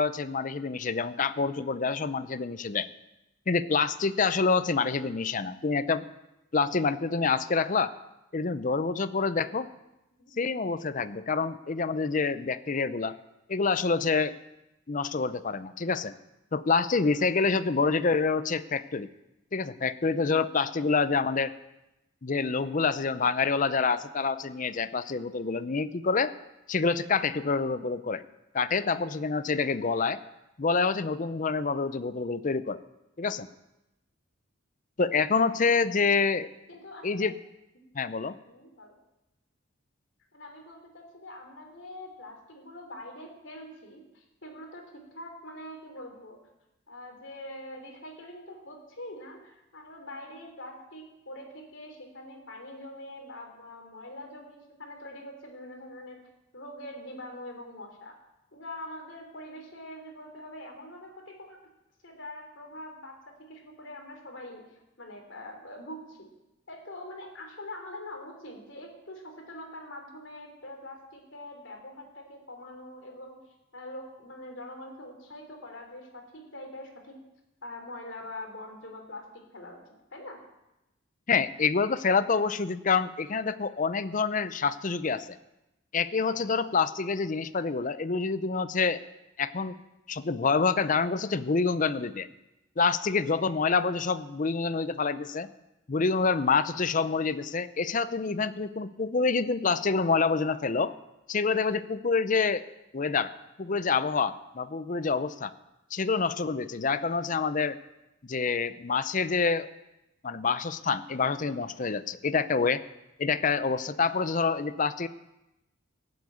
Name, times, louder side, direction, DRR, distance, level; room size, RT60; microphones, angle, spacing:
voice 1, 0.0-2.9 3.5-6.0 6.5-7.9 8.3-9.7 10.4-13.2 13.5-14.3 14.9-16.1 16.5-19.1 19.5-21.5 22.2-26.3 26.7-28.2 28.5-30.2 30.6-32.8 33.2-33.5 35.0-36.5 37.0-37.3 37.9-38.4 81.3-85.3 85.9-89.0 89.4-89.8 90.1-92.3 92.8-95.5 95.9-100.9 101.3-102.6 102.9-103.3 103.6-105.5 105.9-107.8 108.2-109.7 110.2-112.8 113.2-115.1, left 4 dB, 40° left, 14 dB, 0.5 m, -27 dB
voice 2, 36.7-37.3 38.4-39.0 40.3-46.4 46.9-56.2 56.5-58.2 58.5-61.6 62.0-66.3 66.7-73.4 73.7-77.2 77.6-79.8 80.1-80.4, left 1 dB, 65° left, 3 dB, 3.4 m, -44 dB
17.5 x 7.8 x 8.6 m, 0.94 s
head